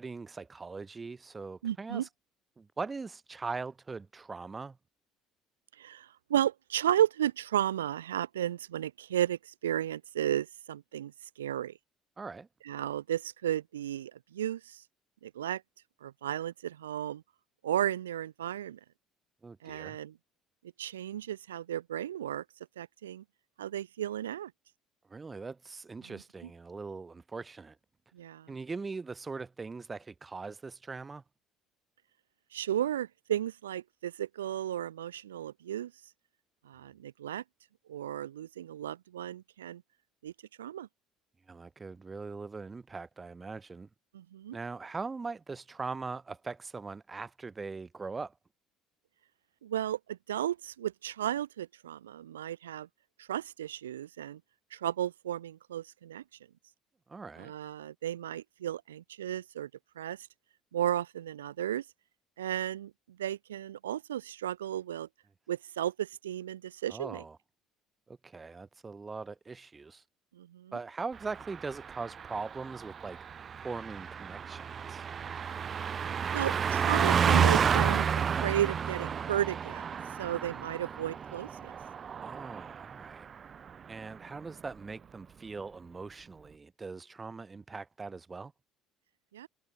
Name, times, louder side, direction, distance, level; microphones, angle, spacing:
voice 1, 0.0-2.1 2.6-4.8 12.2-12.5 19.4-20.0 25.1-27.8 28.5-31.2 41.5-43.9 44.5-48.3 57.1-57.5 66.9-67.4 68.1-70.0 70.7-73.2 73.6-75.1 82.2-83.3 83.9-88.5, right 4 dB, 25° right, 5.0 m, -41 dB
voice 2, 1.6-2.1 5.7-11.7 12.6-14.9 15.2-15.6 16.0-17.2 17.6-18.8 19.6-20.1 20.8-22.4 22.8-23.2 23.6-24.5 26.1-26.2 28.1-28.5 32.5-36.1 36.6-37.4 37.9-39.8 40.2-40.3 40.6-40.9 44.1-44.6 49.6-52.9 53.2-54.4 54.7-56.4 57.4-59.7 60.0-60.3 60.7-61.9 62.4-62.9 63.2-65.1 65.5-67.2 70.3-70.7 76.3-79.9 80.2-81.7 89.3-89.5, right 11 dB, 85° right, 0.9 m, -34 dB
Car passing by, 71.2-83.1 83.4-83.7, right 7 dB, 40° right, 0.9 m, -31 dB
hypercardioid pair, 60°, 0 cm